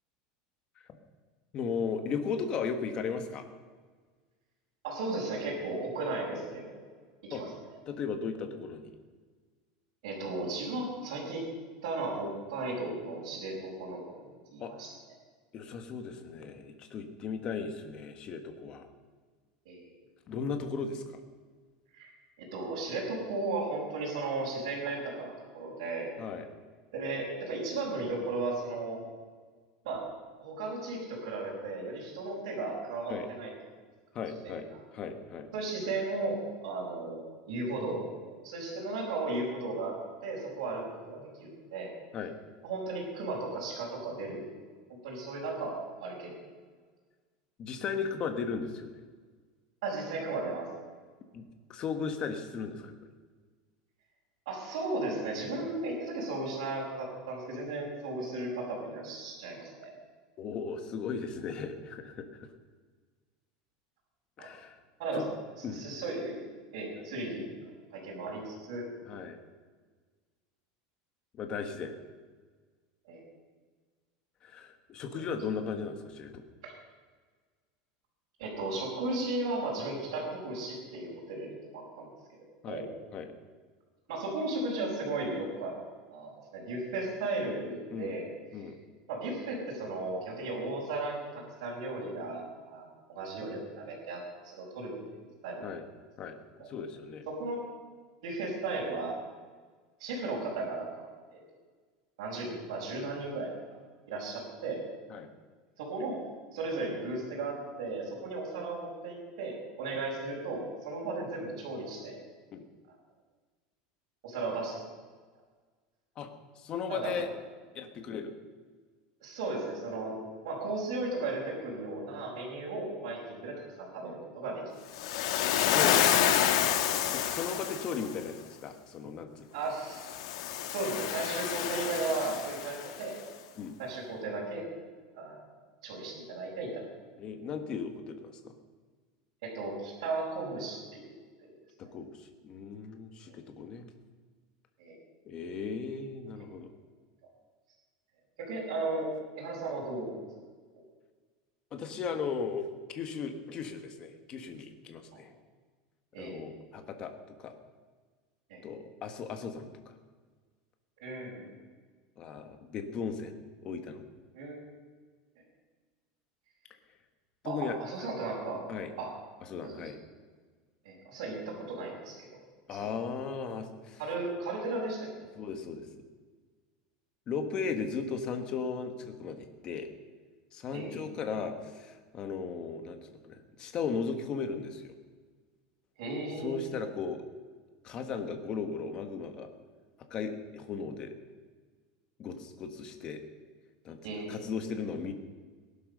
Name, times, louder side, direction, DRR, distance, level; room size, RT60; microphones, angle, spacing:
voice 1, 1.5-3.4 7.3-7.4 7.9-8.9 14.6-14.7 15.5-18.9 20.3-21.2 26.2-26.5 33.1-33.3 34.1-34.7 34.9-35.5 42.1-42.3 47.6-49.0 51.3-52.9 60.4-62.5 64.4-64.8 65.1-65.3 65.6-65.9 67.0-67.1 69.1-69.4 71.3-72.0 74.4-76.4 82.6-82.9 83.1-83.3 87.9-88.2 88.5-88.8 95.6-95.8 96.2-96.4 96.7-97.2 105.1-105.3 112.5-112.7 116.2-116.3 116.5-117.3 117.7-118.3 125.7-126.2 127.1-129.5 133.6-133.8 137.2-138.5 141.8-143.9 145.3-146.7 151.7-155.3 156.2-157.1 157.4-157.5 158.6-159.9 162.2-163.3 163.6-164.0 167.4-168.1 168.7-168.9 169.4-170.0 172.7-174.0 175.3-175.9 177.3-179.9 180.5-184.9 186.4-187.2 187.8-189.5 190.1-191.1 192.2-193.2 193.8-194.0 194.3-195.1, left 5 dB, 30° left, 6 dB, 1.5 m, -36 dB
voice 2, 4.8-6.9 7.2-7.5 10.0-11.4 11.8-14.3 14.5-14.9 19.7-19.9 21.9-22.1 22.4-26.1 26.9-29.0 29.8-30.0 30.4-33.5 34.4-34.6 35.5-40.0 40.2-41.9 42.6-44.5 45.0-46.3 49.8-50.7 54.5-59.9 64.4-64.5 65.0-65.2 65.7-66.4 66.7-68.9 73.1-73.2 76.6-76.7 78.4-82.1 82.6-82.8 84.1-85.7 86.1-88.3 89.1-95.0 95.4-95.7 96.6-96.7 97.3-97.6 98.2-99.2 100.0-101.4 102.2-103.8 104.1-104.8 105.8-106.2 106.5-112.2 114.2-114.8 116.9-117.3 119.2-120.2 120.4-124.6 129.5-130.1 130.7-133.1 133.8-134.6 135.1-135.4 135.8-136.9 139.4-141.1 141.4-141.6 144.8-145.0 148.4-149.1 149.4-150.2 155.1-155.2 156.1-156.5 158.5-158.6 161.0-161.5 164.3-164.6 167.4-168.6 169.0-169.1 169.6-169.8 170.8-172.4 172.7-173.0 174.0-175.3 180.7-180.9 186.0-186.6 194.0-194.3, right 2 dB, 70° right, -6 dB, 5.3 m, -35 dB
Waves surf, 124.9-128.1 129.9-133.0, left 10 dB, 75° left, 1.5 m, -28 dB
18.5 x 11.5 x 6.7 m, 1.5 s
supercardioid pair, 170°, 3 cm